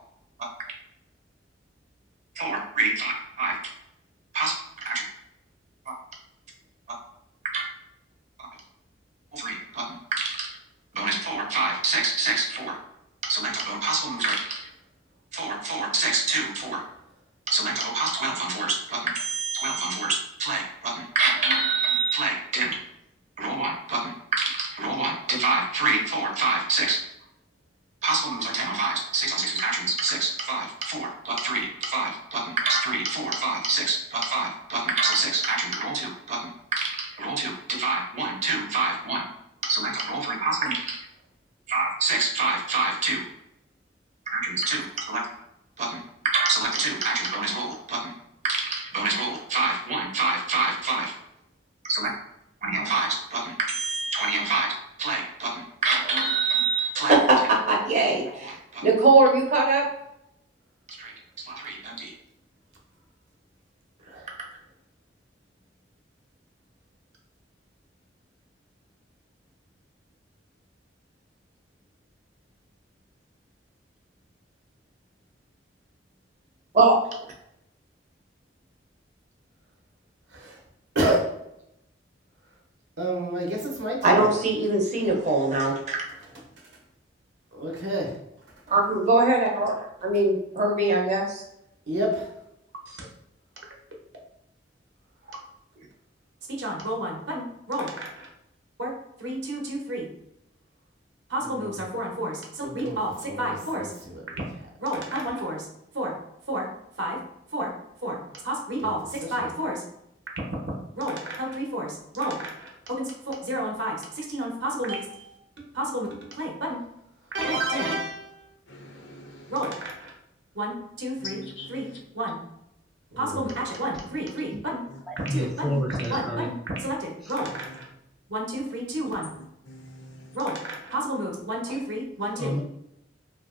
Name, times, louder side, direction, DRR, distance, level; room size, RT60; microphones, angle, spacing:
voice 1, 2.4-3.6 4.3-4.5 4.8-5.0 5.9-6.0 7.5-7.6 9.3-10.5 10.9-12.8 13.3-14.6 15.3-16.8 17.5-22.8 23.4-27.0 28.0-39.2 39.6-41.0 41.7-43.2 44.3-45.2 45.8-48.1 48.4-51.1 51.9-52.1 52.6-54.7 55.0-59.9 61.0-61.1 61.5-62.1 76.7-77.0 84.0-86.0 88.7-91.4, right 3 dB, 40° right, 0 dB, 0.6 m, -25 dB
voice 2, 80.9-81.3 83.0-84.3 87.5-88.1 91.9-92.3 92.9-93.1 95.3-95.4 96.6-98.3 98.8-98.9 99.2-100.1 101.3-105.7 105.9-106.1 106.5-106.7 107.0-107.2 107.5-107.7 108.0-108.2 108.4-109.8 110.9-115.3 115.7-116.1 116.3-116.8 117.3-118.4 119.5-120.1 120.5-121.4 121.7-122.4 123.1-124.8 125.3-125.7 126.1-126.5 126.8-127.9 128.3-129.3 130.3-132.6, right 1 dB, 75° right, -1 dB, 0.8 m, -30 dB
voice 3, 118.7-119.5 121.2-122.0 124.9-125.0 125.3-125.4 128.9-129.0 129.7-130.4, left 2 dB, 80° left, 1 dB, 0.7 m, -43 dB
voice 4, 125.1-126.5 127.2-127.3 131.7-131.8 132.2-132.6, equal, ahead, -1 dB, 0.4 m, -30 dB
2.8 x 2.5 x 2.4 m, 0.80 s
head